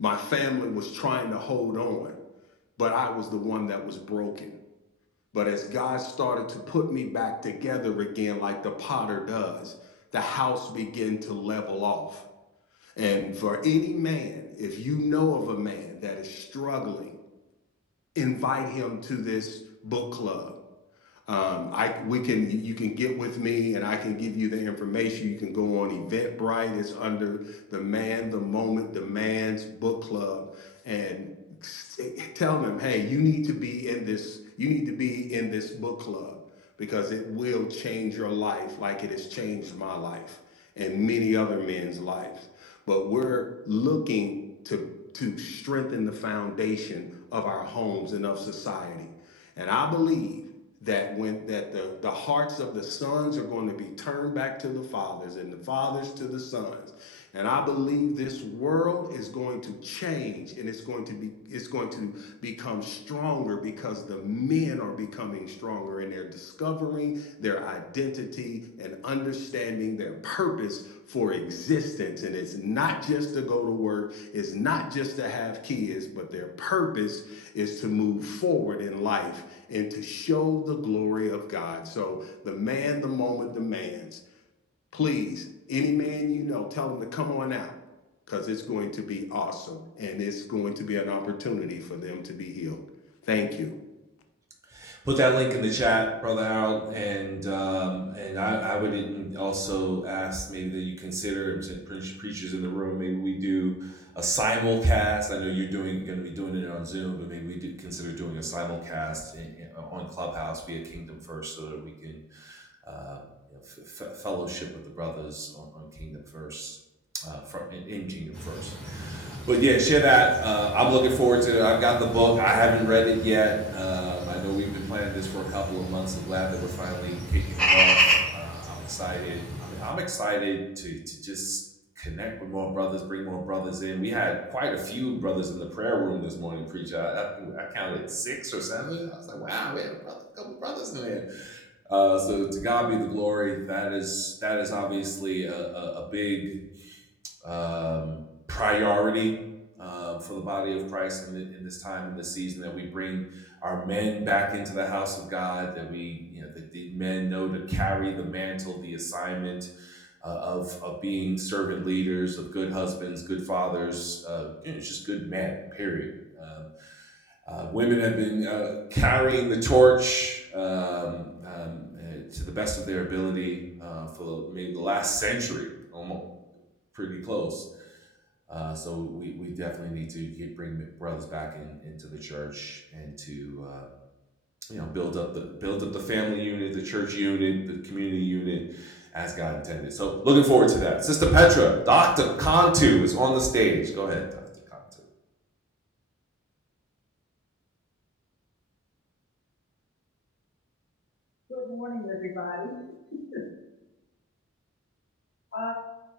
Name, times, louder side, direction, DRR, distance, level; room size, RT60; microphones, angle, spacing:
voice 1, 0.0-2.1 2.8-4.5 5.3-9.7 10.1-12.2 13.0-17.2 18.2-20.5 21.3-31.3 31.6-36.4 36.8-40.4 40.8-44.4 44.6-50.4 50.8-84.2 84.9-87.7 88.3-92.8 93.2-93.7, left 5 dB, 85° left, 7 dB, 0.3 m, -29 dB
voice 2, 94.7-113.2 113.5-113.6 114.0-116.8 117.2-131.6 132.0-147.0 147.4-148.2 148.5-149.4 149.8-167.1 167.5-176.3 177.0-177.6 178.5-183.9 184.7-194.4 194.7-194.8, right 1 dB, 15° right, 1 dB, 0.5 m, -27 dB
sound 1, 118.3-129.9, right 1 dB, 5° left, 0.8 m, -30 dB
voice 3, 201.5-202.8 203.1-203.5 205.5-205.7, left 3 dB, 50° left, 1 dB, 0.8 m, -33 dB
6.3 x 2.2 x 2.5 m, 1.0 s
head